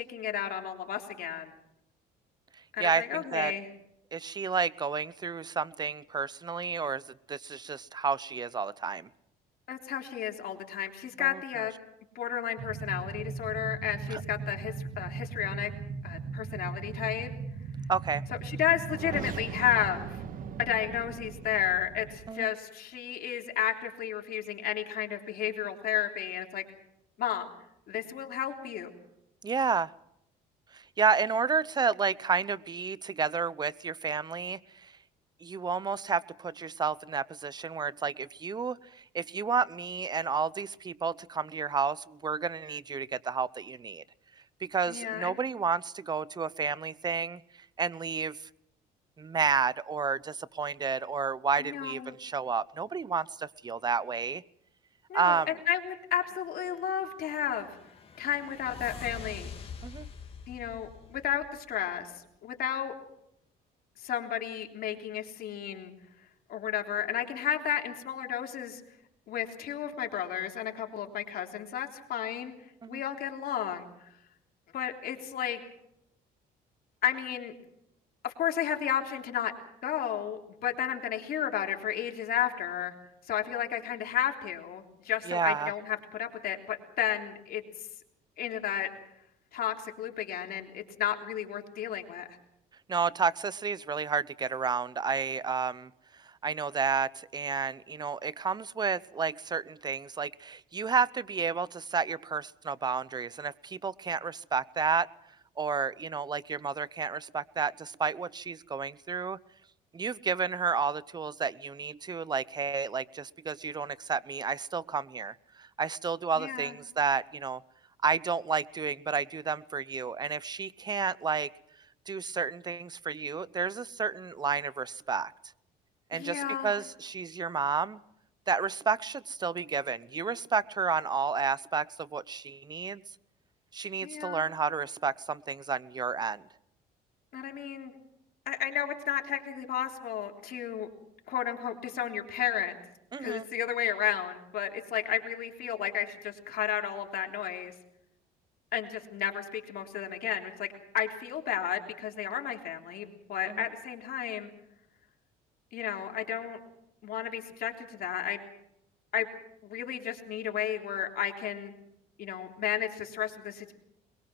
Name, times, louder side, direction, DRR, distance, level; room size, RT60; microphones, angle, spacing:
voice 1, 0.0-1.5 2.7-3.7 9.7-11.8 12.2-15.7 16.0-17.3 18.3-20.2 20.6-26.6 27.2-27.5 27.9-28.9 44.9-45.4 51.6-52.2 55.1-57.8 58.2-59.5 60.5-62.9 64.0-65.9 66.5-68.8 69.3-72.5 72.9-73.9 74.7-75.6 77.0-77.5 78.2-79.5 79.8-82.9 83.3-87.6 88.4-88.9 89.5-92.3 116.4-116.8 126.1-126.8 134.0-134.4 137.3-137.9 138.5-140.9 141.3-142.8 143.2-147.7 148.7-150.7 150.9-154.5 155.7-156.6 157.0-158.4 159.1-159.3 159.6-161.7 162.2-163.7, left 10 dB, 65° left, 3 dB, 3.5 m, -32 dB
voice 2, 2.8-3.5 4.1-7.0 7.3-9.1 11.2-11.4 14.1-14.2 17.9-18.2 22.3-22.5 29.4-29.9 30.7-34.9 35.4-44.0 44.6-47.4 47.8-48.4 49.2-54.4 55.1-55.5 59.8-60.1 72.8-73.0 85.3-85.7 92.9-95.9 96.4-105.1 105.6-109.4 109.9-117.6 118.0-121.5 122.1-125.3 126.1-128.0 128.5-133.0 133.7-136.4 143.1-143.5 153.5-153.6, right 5 dB, 25° right, 19 dB, 0.7 m, -31 dB
sound 1, 12.6-22.3, right 5 dB, 55° right, 1.6 m, -38 dB
sound 2, 57.0-62.0, left 5 dB, 35° left, 3.3 m, -45 dB
22.5 x 22.5 x 6.1 m, 0.78 s
cardioid pair, 110°, 17 cm